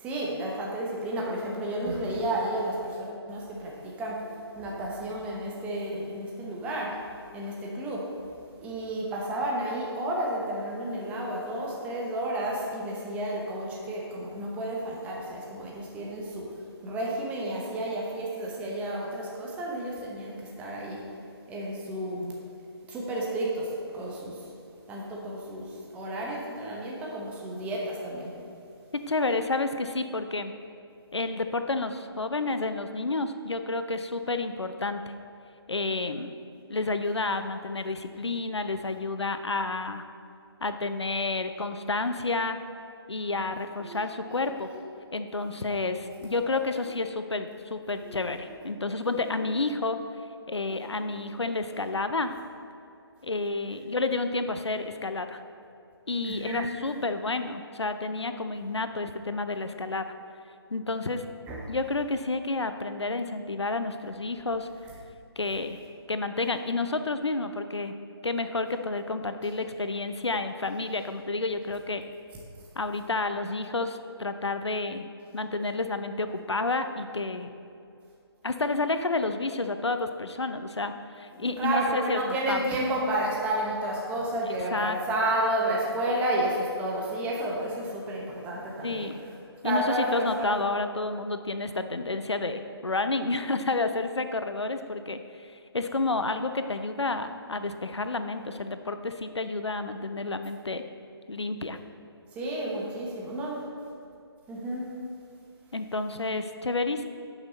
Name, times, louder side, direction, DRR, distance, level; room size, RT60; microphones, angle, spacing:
voice 1, 0.0-7.0 7.3-8.0 8.6-16.5 16.8-21.0 21.5-22.3 22.9-24.4 24.9-28.3 43.8-44.8 45.6-46.4 48.0-48.6 50.5-50.8 51.0-51.8 56.2-56.7 61.5-61.6 81.3-89.1 89.6-90.6 102.3-103.6 104.5-105.0, right 1 dB, 10° right, -3 dB, 1.0 m, -32 dB
voice 2, 29.1-30.5 31.1-35.0 35.7-36.3 36.7-40.0 40.6-42.6 43.1-44.7 45.1-50.0 50.5-52.4 53.2-55.4 56.1-60.1 60.7-61.2 61.7-64.7 65.4-65.8 66.1-67.9 68.2-72.0 72.8-75.1 75.3-77.5 78.4-82.7 84.7-85.0 88.8-89.2 89.6-100.8 101.3-101.8 105.7-107.0, left 3 dB, 85° left, 9 dB, 0.7 m, -30 dB
11.0 x 6.1 x 4.1 m, 2.6 s
figure-of-eight pair, 145°, 14 cm